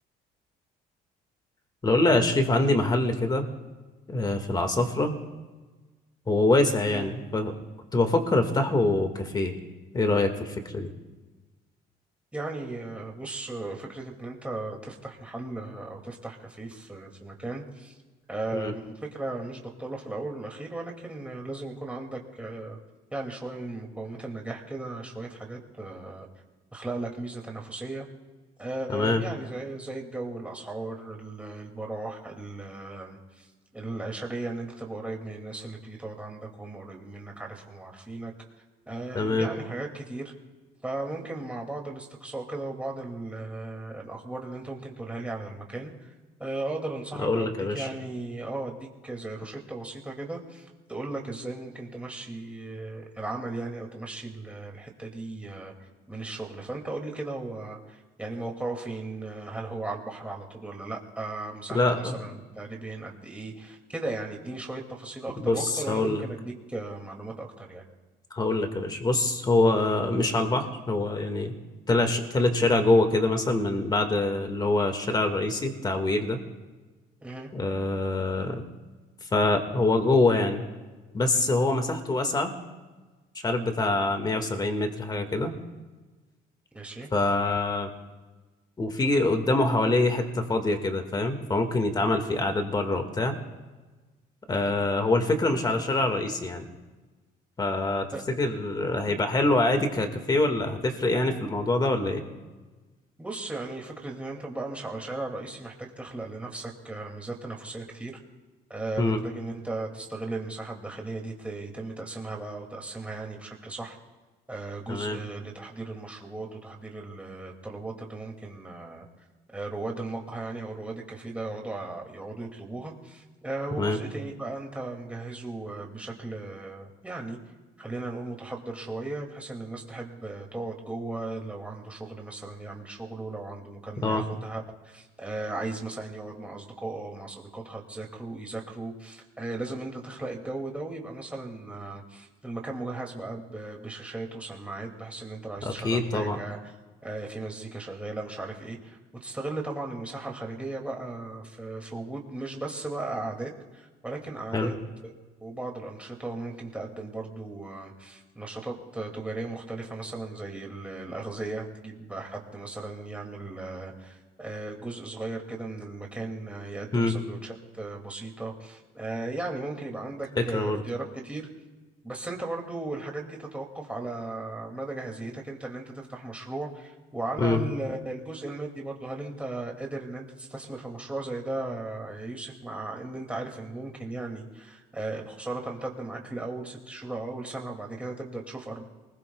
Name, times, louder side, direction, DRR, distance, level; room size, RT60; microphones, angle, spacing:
voice 1, 1.8-3.5 4.1-5.2 6.3-7.5 7.9-9.5 9.9-10.9 18.5-18.7 28.9-29.2 39.1-39.5 47.2-47.9 61.7-62.2 65.4-66.2 68.3-71.5 71.9-76.4 77.5-78.6 79.3-80.6 81.1-82.5 83.4-85.5 87.1-87.9 88.8-93.4 94.5-96.7 97.6-102.2 109.0-109.2 114.9-115.2 123.8-124.0 134.0-134.2 145.7-146.4 154.5-154.7 166.9-167.1 170.4-170.8 177.4-177.6, left 2 dB, 25° left, 6 dB, 1.9 m, -25 dB
voice 2, 12.3-18.0 18.3-22.8 23.1-26.3 26.7-28.1 28.6-33.5 33.7-38.3 38.9-40.3 40.8-46.1 46.4-55.7 56.1-67.8 77.2-77.5 86.7-87.1 98.1-98.2 103.2-108.2 108.7-114.0 114.5-119.1 119.5-127.4 127.8-146.6 147.0-154.8 155.4-171.5 172.0-188.8, right 2 dB, 5° right, 0 dB, 2.4 m, -36 dB
28.5 x 20.5 x 2.3 m, 1.3 s
cardioid pair, 110°, 17 cm